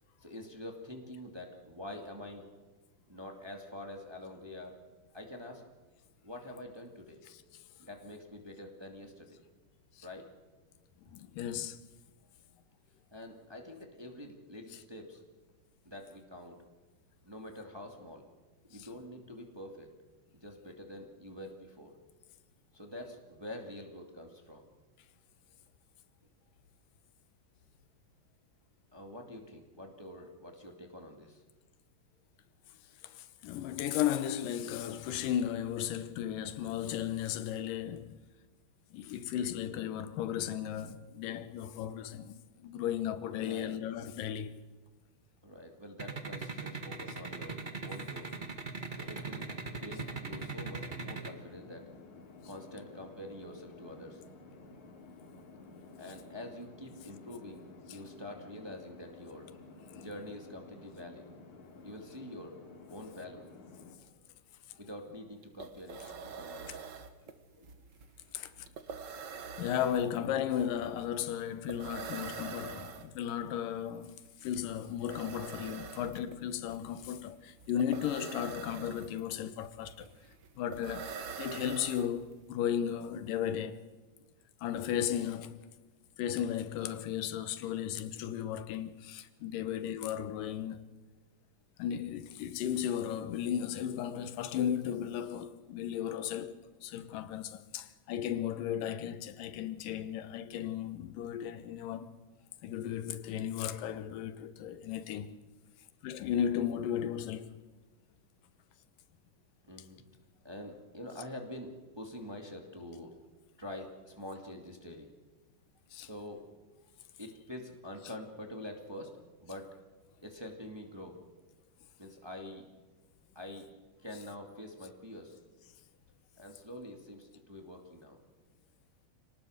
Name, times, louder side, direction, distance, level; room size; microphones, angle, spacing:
voice 1, 0.2-2.5 3.1-4.8 5.1-5.6 6.2-7.5 7.8-9.4 10.0-10.3 13.1-15.2 15.8-16.6 17.2-18.2 18.7-19.9 20.3-21.9 22.7-24.6 28.9-31.4 43.3-43.7 45.4-48.3 48.9-51.9 52.4-54.2 56.0-57.6 57.9-59.5 59.9-61.2 61.8-62.6 62.9-63.5 64.8-66.9 67.5-67.7 84.1-84.3 109.7-110.0 110.4-113.2 113.6-115.1 116.0-116.4 117.2-119.1 119.4-119.7 120.2-121.2 122.0-122.7 123.3-123.6 124.0-125.4 126.4-128.2, left 1 dB, 10° right, 1.9 m, -46 dB
voice 2, 11.1-11.8 18.7-18.9 33.0-38.1 38.9-44.6 57.9-58.0 68.3-68.5 69.6-74.2 74.4-80.1 80.6-83.8 84.6-85.6 86.2-90.8 91.8-102.2 102.6-105.4 106.0-107.5 115.9-116.1, left 10 dB, 85° left, 2.7 m, -35 dB
sound 1, 46.0-51.3, right 4 dB, 35° right, 0.7 m, -39 dB
sound 2, 49.1-64.0, left 3 dB, 65° left, 3.6 m, -53 dB
sound 3, 65.1-65.2 65.4-82.5, right 6 dB, 60° right, 1.1 m, -45 dB
27.5 x 19.0 x 6.7 m
omnidirectional pair, 3.8 m